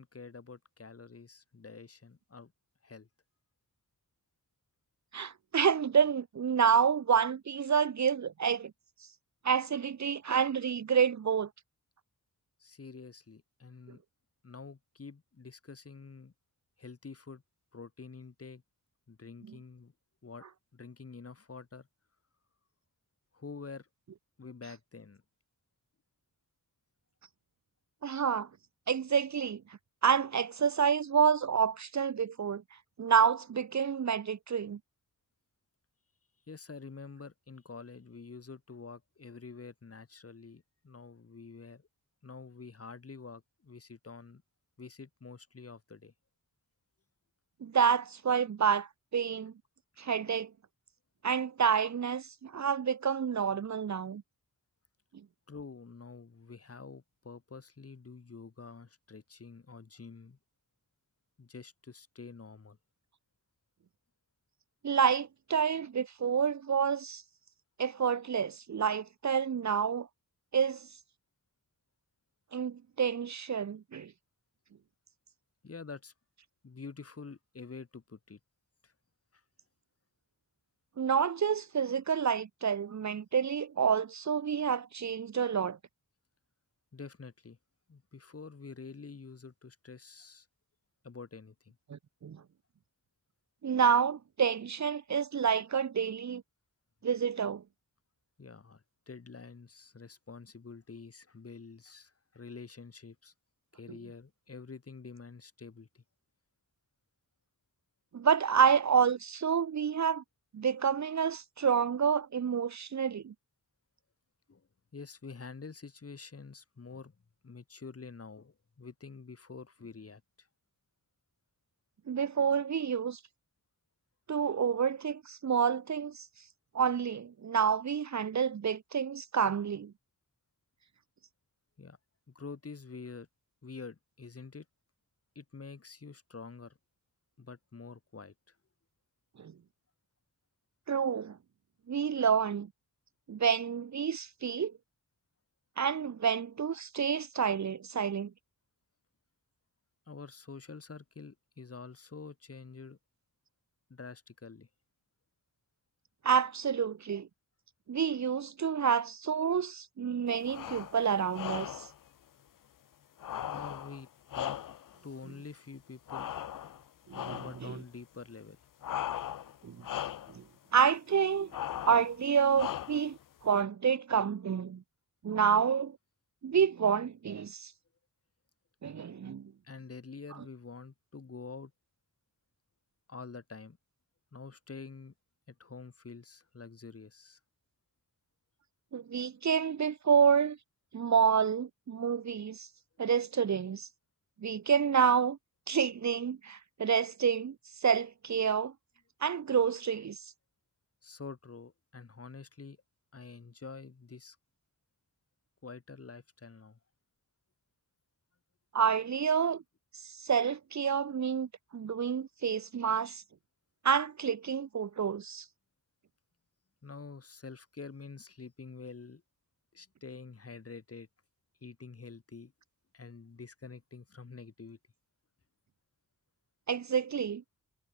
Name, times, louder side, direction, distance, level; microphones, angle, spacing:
voice 1, 0.0-2.5 2.8-3.1 12.6-14.0 14.4-16.3 16.8-17.4 17.7-18.6 19.1-19.9 20.2-20.4 20.7-21.9 23.3-23.9 24.4-25.2 36.5-41.9 42.2-44.4 44.8-46.1 55.5-60.4 61.4-62.8 75.6-76.1 76.6-78.4 78.8-78.9 86.9-87.6 87.9-90.5 91.0-91.8 98.4-103.3 103.7-106.0 114.5-114.7 114.9-117.1 117.4-120.5 131.8-132.0 132.3-133.3 133.6-134.7 135.3-136.8 137.4-138.3 150.1-153.0 153.9-154.7 163.4-164.1 164.3-164.6 165.0-166.3 167.4-168.6 179.6-181.7 183.1-183.8 184.3-185.1 185.5-187.4 201.0-202.8 203.1-204.4 205.6-206.8 216.8-219.2 219.7-221.1 221.6-222.5 222.9-224.8, left 4 dB, 40° left, 2.7 m, -47 dB
voice 2, 5.1-8.7 9.4-11.5 28.0-28.5 28.9-29.6 30.0-32.6 33.0-34.8 47.6-49.5 50.0-50.5 51.2-54.2 64.8-67.2 67.8-70.1 70.5-70.9 72.5-74.1 81.0-85.8 91.9-92.4 93.6-96.4 97.0-97.6 108.1-110.2 110.5-113.3 122.1-123.2 124.3-126.3 126.7-129.9 139.4-139.5 140.9-141.4 141.9-142.7 143.3-144.7 145.8-148.3 156.2-157.3 157.9-161.9 167.1-167.7 169.6-169.8 170.3-170.4 170.7-171.5 171.8-174.8 175.2-176.0 176.4-177.7 178.8-179.5 188.9-190.6 190.9-192.7 193.0-193.9 194.4-195.4 195.7-197.5 197.8-198.7 199.2-200.2 208.7-209.6 210.1-213.2 213.8-215.4 226.7-227.4, right 7 dB, 50° right, 0.7 m, -28 dB
sound 1, 160.4-161.0 161.3-162.0 163.2-165.0 166.1-166.8 167.1-167.6 168.8-169.6 169.8-170.4 171.5-172.1 172.5-173.1, left 11 dB, 65° left, 0.5 m, -38 dB
wide cardioid pair, 160°, 36 cm